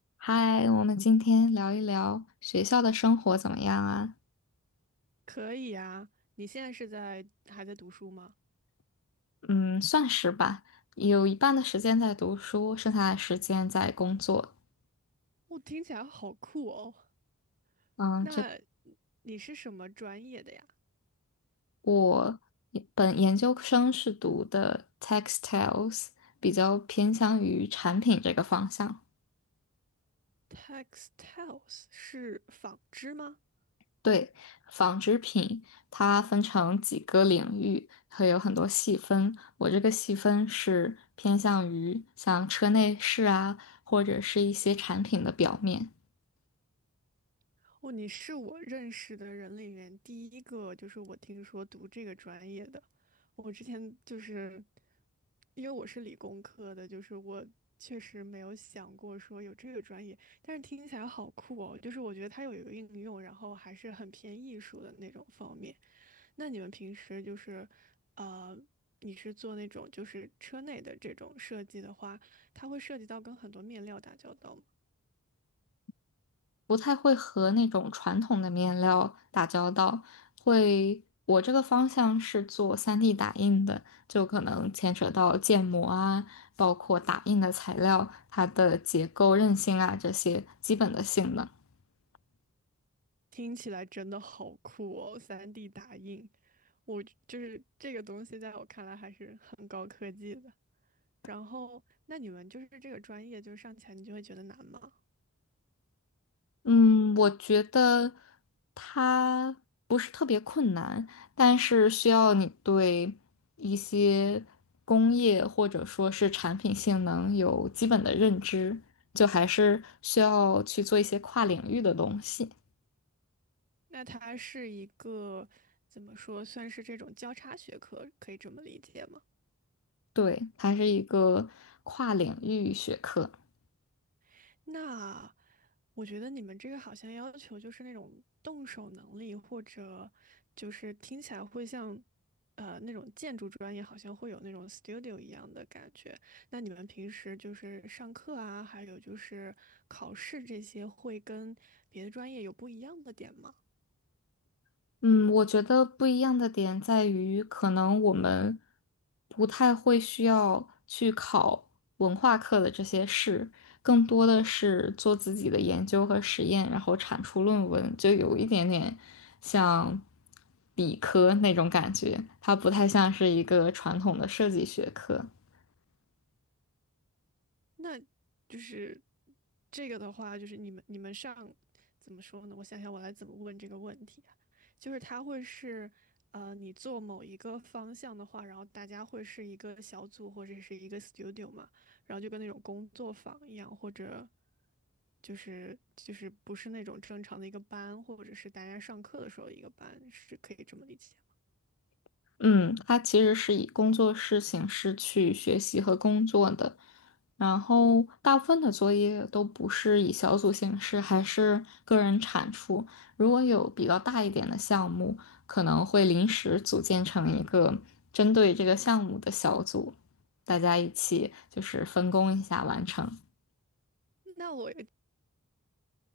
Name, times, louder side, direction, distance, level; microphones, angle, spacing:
voice 1, 0.2-4.1 9.5-10.6 11.0-14.5 18.0-18.3 21.8-22.4 22.7-26.1 26.4-29.0 34.0-35.6 35.9-37.9 38.1-45.9 76.7-80.0 80.5-81.0 81.3-83.8 84.1-91.5 106.6-108.1 108.8-109.6 109.9-113.2 113.6-114.5 114.9-118.8 119.1-122.5 130.2-131.5 131.9-133.3 155.0-158.6 159.4-161.6 162.0-163.5 163.8-169.0 169.4-170.0 170.8-175.3 202.4-206.7 207.4-215.2 215.5-217.8 218.1-219.9 220.5-223.2, left 5 dB, 65° left, 0.6 m, -26 dB
voice 2, 5.3-6.1 6.4-8.3 15.5-17.1 18.2-19.0 19.2-20.7 30.5-33.4 47.6-52.8 53.1-54.7 55.6-57.5 57.8-68.7 69.0-74.6 93.3-96.3 96.6-100.5 101.2-101.8 102.1-105.0 123.9-129.2 134.3-135.7 136.0-142.0 142.6-153.5 177.8-178.1 178.5-179.0 179.7-194.3 195.2-201.1 224.3-224.9, right 2 dB, 40° right, 4.6 m, -44 dB
head